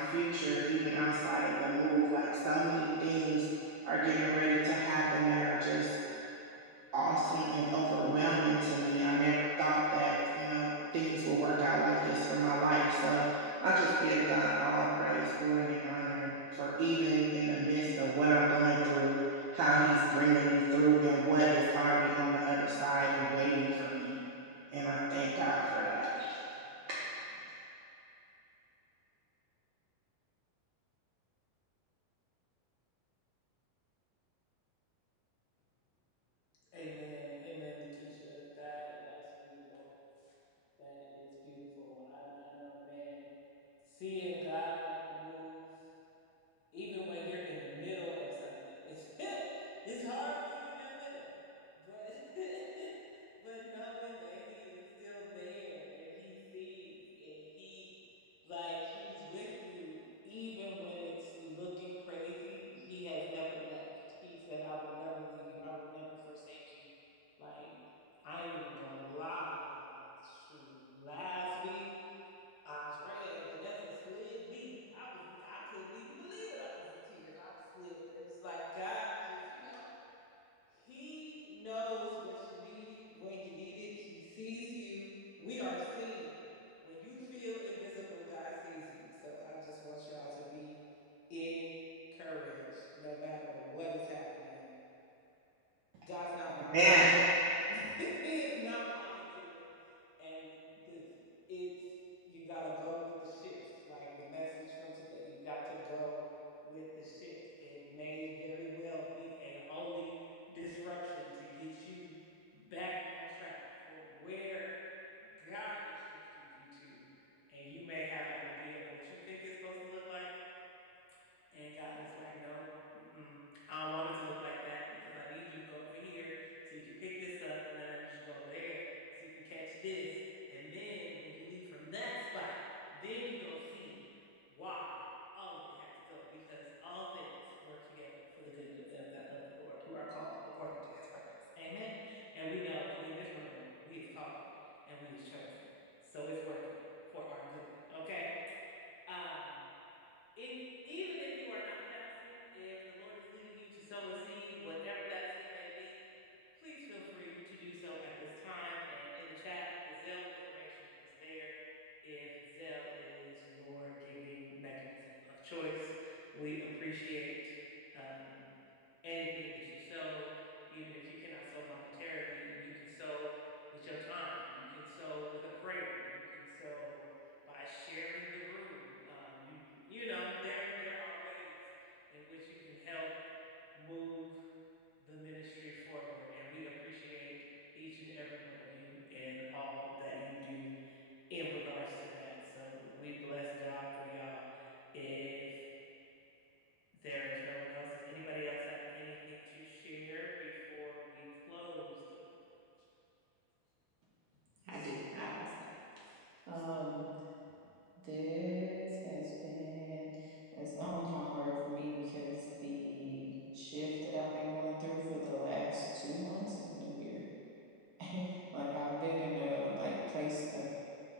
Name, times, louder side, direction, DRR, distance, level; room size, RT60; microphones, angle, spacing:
voice 1, 0.0-3.5 3.8-6.0 6.9-19.1 19.5-24.2 24.7-26.4 26.9-27.0 96.7-97.2, right 2 dB, 85° right, -6 dB, 1.5 m, -30 dB
voice 2, 36.7-39.9 40.2-40.3 40.8-43.3 43.9-45.7 46.7-51.4 51.8-52.9 53.4-57.9 58.4-63.9 64.2-66.9 67.4-67.7 68.2-71.9 72.7-79.9 80.7-85.1 85.4-86.4 86.8-90.8 91.3-91.7 92.1-94.7 96.0-96.8 97.7-99.7 100.2-101.0 101.5-101.7 102.3-106.2 106.6-110.1 110.5-112.2 112.5-113.6 113.9-114.7 115.4-117.1 117.5-120.3 121.5-122.6 122.9-123.4 123.7-126.3 126.7-128.8 129.2-130.1 130.5-132.5 132.9-134.0 134.6-135.0 135.3-137.3 137.6-141.2 141.5-145.7 146.1-146.9 147.1-148.3 149.1-149.7 150.4-150.6 150.9-156.0 156.6-161.5 162.0-167.6 167.9-168.5 169.0-173.4 173.7-177.1 177.5-181.6 182.1-183.1 183.8-184.5 185.0-187.3 187.8-191.0 191.3-195.5 197.0-202.3, equal, 75° left, -7 dB, 3.3 m, -45 dB
voice 3, 204.6-205.5 206.5-207.1 208.0-217.2 218.0-220.6, equal, 70° right, -7 dB, 2.9 m, -40 dB
13.0 x 6.5 x 2.8 m, 2.9 s
omnidirectional pair, 4.2 m